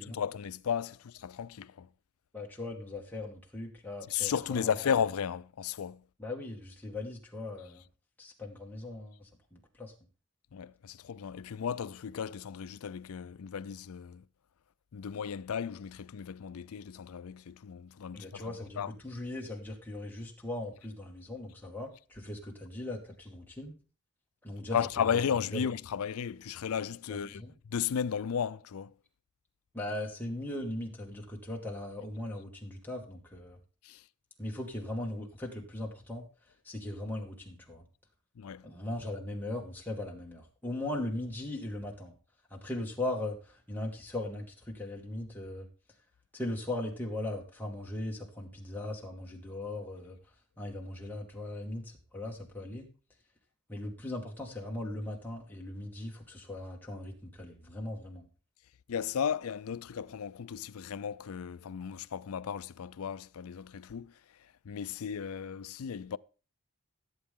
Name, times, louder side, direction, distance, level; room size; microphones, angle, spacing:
voice 1, 0.0-1.9 4.1-6.0 10.5-14.2 14.9-18.5 18.8-18.9 24.7-28.9 33.8-34.0 38.4-38.6 58.9-64.1 64.6-66.2, left 7 dB, 85° left, 0.4 m, -34 dB
voice 2, 2.3-4.8 6.2-7.8 8.2-9.9 18.1-23.7 24.4-25.2 25.5-25.7 27.1-27.5 29.7-33.6 34.4-36.3 36.6-37.8 38.6-42.1 42.5-45.7 46.3-52.9 53.7-58.3, left 1 dB, 10° left, 1.9 m, -39 dB
15.5 x 8.2 x 3.7 m
head